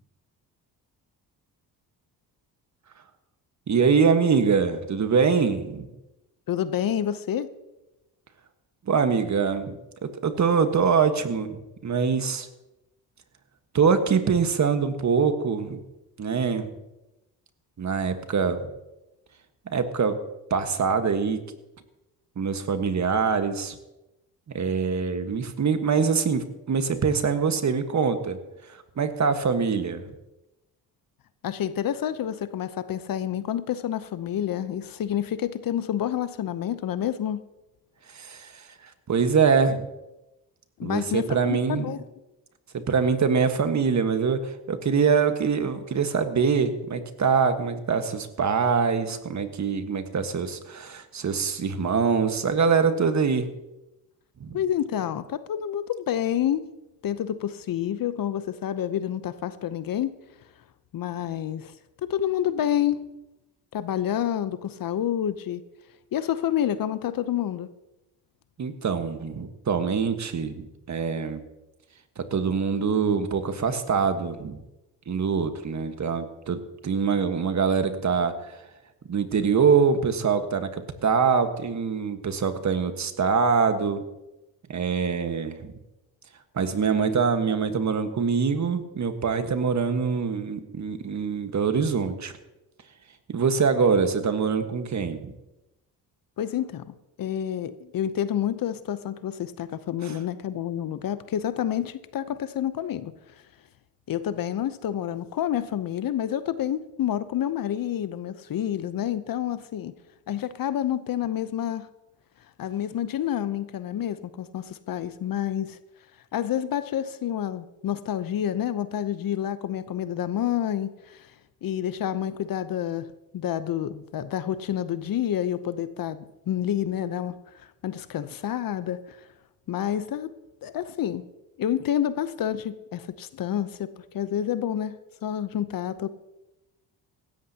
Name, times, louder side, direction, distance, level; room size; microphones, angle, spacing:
voice 1, 3.7-5.9 8.8-12.5 13.7-15.8 16.2-16.7 17.8-18.7 19.7-20.2 20.5-21.4 22.4-23.8 24.5-28.4 28.7-30.0 38.1-39.8 40.8-41.9 42.7-53.5 54.4-54.6 68.6-71.4 72.2-74.6 75.1-78.6 79.1-84.0 84.7-85.7 86.5-92.3 93.3-95.3 100.0-100.2, right 5 dB, 45° right, 1.5 m, -24 dB
voice 2, 6.5-7.5 31.4-37.4 40.8-42.1 54.5-56.7 57.0-60.2 60.9-61.7 62.0-63.1 63.7-65.6 66.1-67.7 96.4-103.4 104.1-109.9 110.3-111.9 112.6-115.8 116.3-121.3 121.6-129.3 129.7-130.3 130.6-131.3 131.6-136.1, left 10 dB, 55° left, 0.8 m, -29 dB
16.5 x 13.5 x 2.9 m
supercardioid pair, 70°, 41 cm